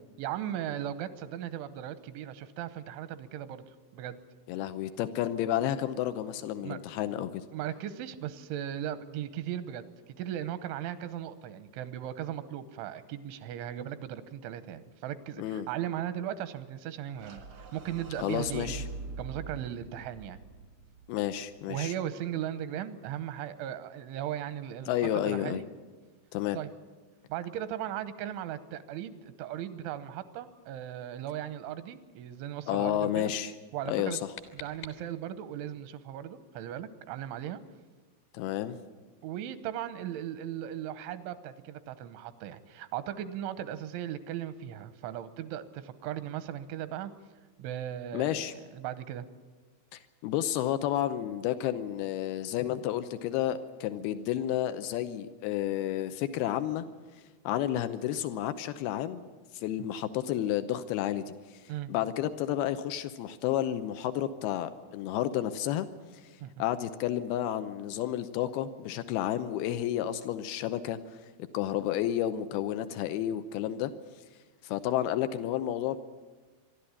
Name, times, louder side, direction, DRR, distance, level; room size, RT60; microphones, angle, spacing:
voice 1, 0.2-3.6 3.9-4.2 6.6-6.8 7.5-9.8 10.2-17.4 17.7-18.8 19.2-20.4 21.7-25.7 26.5-26.7 27.3-33.3 33.7-34.2 34.5-37.6 39.2-47.1 47.6-49.3 59.8-59.9 61.7-61.9 66.4-66.5, right 11 dB, 85° right, 13 dB, 3.3 m, -37 dB
voice 2, 4.5-7.4 15.4-15.7 18.2-18.8 21.1-21.9 24.9-25.7 26.3-26.6 32.7-33.5 33.9-34.2 38.3-38.8 48.1-48.5 49.9-56.8 57.5-59.3 59.5-61.3 61.9-65.9 66.6-71.0 71.5-73.9 74.6-76.0, left 12 dB, 85° left, 11 dB, 2.3 m, -31 dB
sound 1, 17.1-21.6, right 3 dB, 60° right, 1.4 m, -44 dB
Mouth Clicking, 33.9-35.5, left 9 dB, 65° left, 3.3 m, -49 dB
25.0 x 12.0 x 10.0 m, 1.3 s
omnidirectional pair, 5.4 m